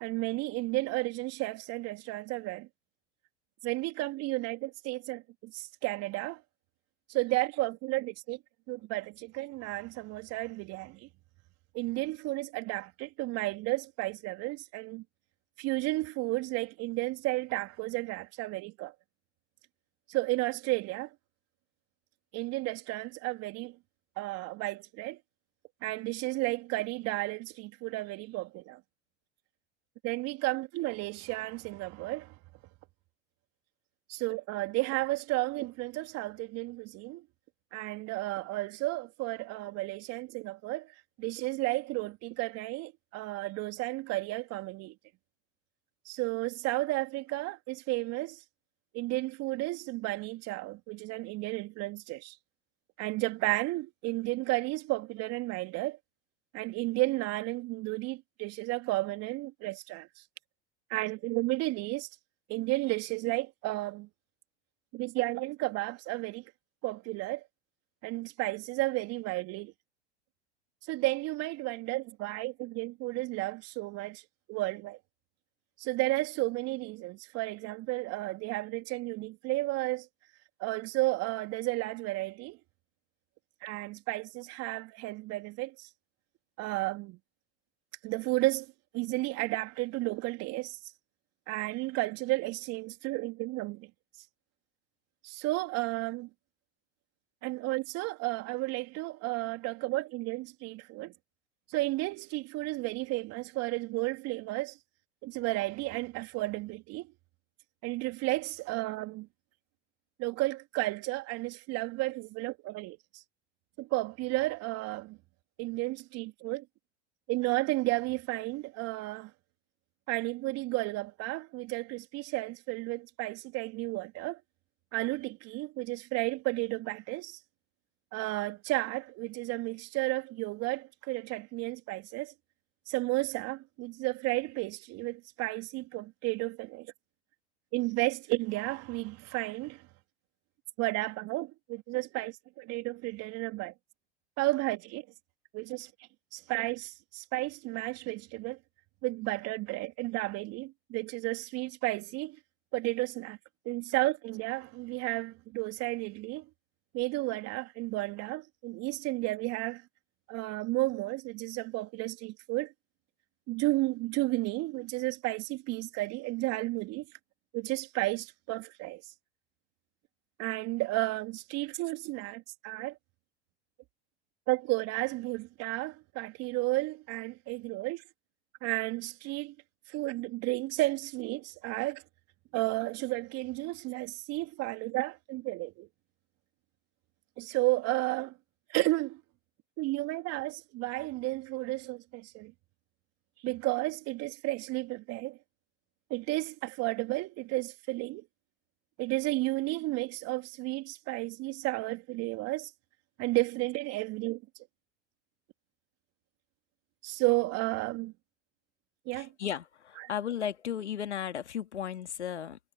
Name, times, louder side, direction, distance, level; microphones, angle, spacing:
voice 1, 0.0-2.7 3.6-6.4 7.1-8.4 8.7-11.1 11.7-15.0 15.6-18.9 20.1-21.1 22.3-23.7 24.2-25.2 25.8-28.8 30.0-32.3 34.1-37.2 37.7-44.9 46.0-48.4 48.9-52.4 53.0-56.0 56.5-60.2 60.9-62.1 62.5-64.1 64.9-66.5 66.8-67.4 68.0-69.7 70.8-74.2 74.5-75.0 75.8-80.1 80.6-82.6 83.6-85.9 86.6-87.2 88.0-88.7 88.9-90.9 91.5-93.9 95.2-96.3 97.4-101.1 101.7-104.8 105.2-107.1 107.8-109.3 110.2-113.2 113.8-115.2 115.6-116.6 117.3-119.3 120.1-124.4 124.9-127.4 128.1-132.3 132.9-136.9 137.7-139.8 140.8-143.7 144.4-145.0 145.5-148.6 149.0-152.4 152.7-153.4 153.6-156.4 156.9-159.8 160.3-162.7 163.5-167.0 167.5-169.1 170.4-173.0 174.5-178.0 178.6-179.5 179.9-182.0 182.5-185.9 187.4-188.3 188.7-189.2 189.8-192.5 193.4-195.4 196.1-198.2 199.0-202.7 203.2-204.4 207.0-208.1 209.1-209.3 210.0-210.1, right 20 dB, 50° right, 2.7 m, -32 dB
voice 2, 209.1-212.6, left 9 dB, 80° left, 2.1 m, -35 dB
hypercardioid pair, 85°, 34 cm